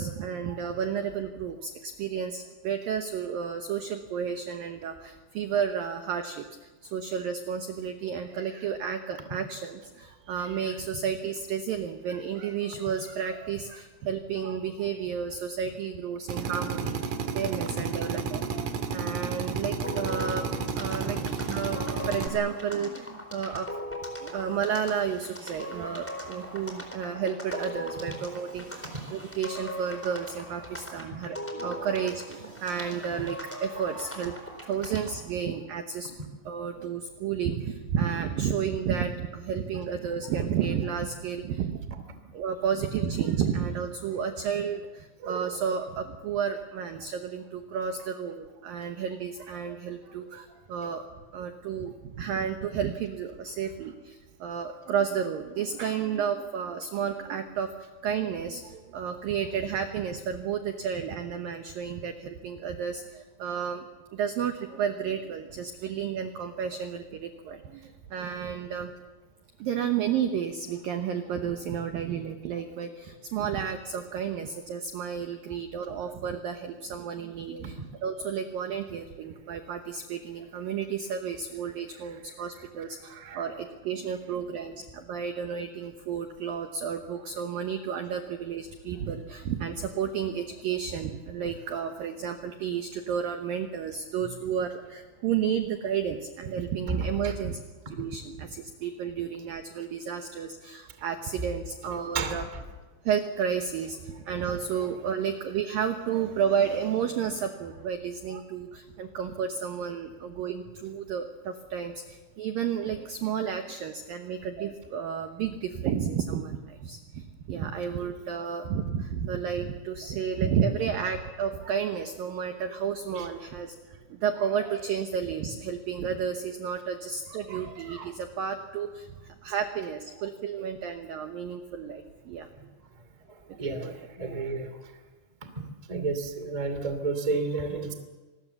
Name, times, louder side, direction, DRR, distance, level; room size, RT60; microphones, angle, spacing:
voice 1, 0.0-20.5 20.8-21.8 22.1-23.7 24.2-36.1 36.4-42.0 42.3-51.0 51.3-63.9 64.1-68.9 69.6-97.6 97.9-102.4 103.0-132.5 133.5-133.9, right 7 dB, 85° right, 6 dB, 2.0 m, -32 dB
Drill, 16.3-22.3, right 5 dB, 60° right, 2.4 m, -32 dB
sound 1, 19.8-35.2, equal, 5° left, 3.2 m, -40 dB
voice 2, 83.1-83.4 96.9-97.3 102.1-102.4 123.1-123.2 133.6-134.9 135.9-137.9, right 3 dB, 20° right, 7 dB, 0.9 m, -31 dB
26.5 x 20.5 x 7.2 m, 1.3 s
omnidirectional pair, 5.8 m